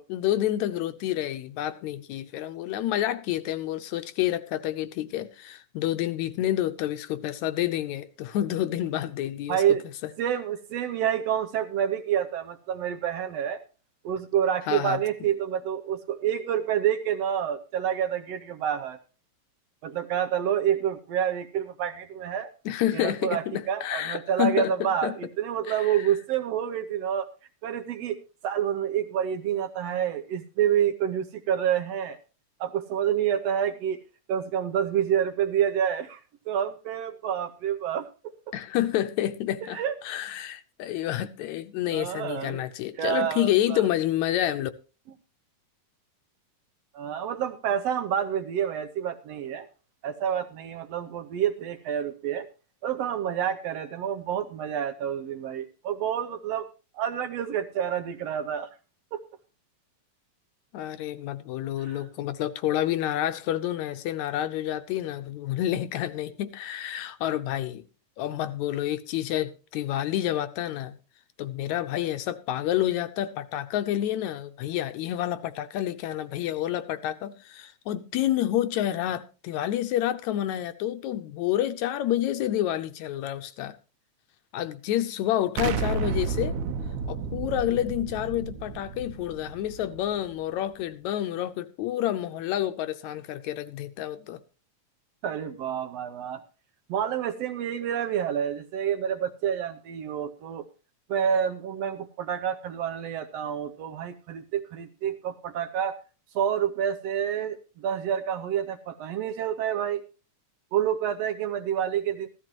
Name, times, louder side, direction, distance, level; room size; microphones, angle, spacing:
voice 1, 0.1-9.6 10.0-10.1 14.7-15.0 22.7-25.2 25.7-26.0 38.5-44.7 60.7-67.8 68.2-71.0 71.4-83.8 84.5-86.6 87.1-94.4, left 12 dB, 75° left, 2.0 m, -29 dB
voice 2, 9.5-9.8 10.2-13.6 14.0-19.0 19.8-22.5 22.9-27.3 27.6-28.2 28.4-32.2 32.6-34.0 34.3-36.2 36.5-38.1 39.7-39.9 41.9-42.6 43.0-43.9 46.9-49.7 50.0-52.5 52.8-56.7 56.9-58.7 59.1-59.2 61.9-62.0 95.2-96.4 96.9-100.7 101.1-106.0 106.3-110.0 110.7-112.3, right 9 dB, 70° right, 1.6 m, -28 dB
Explosion, 85.6-90.4, right 5 dB, 85° right, 2.2 m, -32 dB
14.5 x 13.5 x 3.0 m
omnidirectional pair, 3.4 m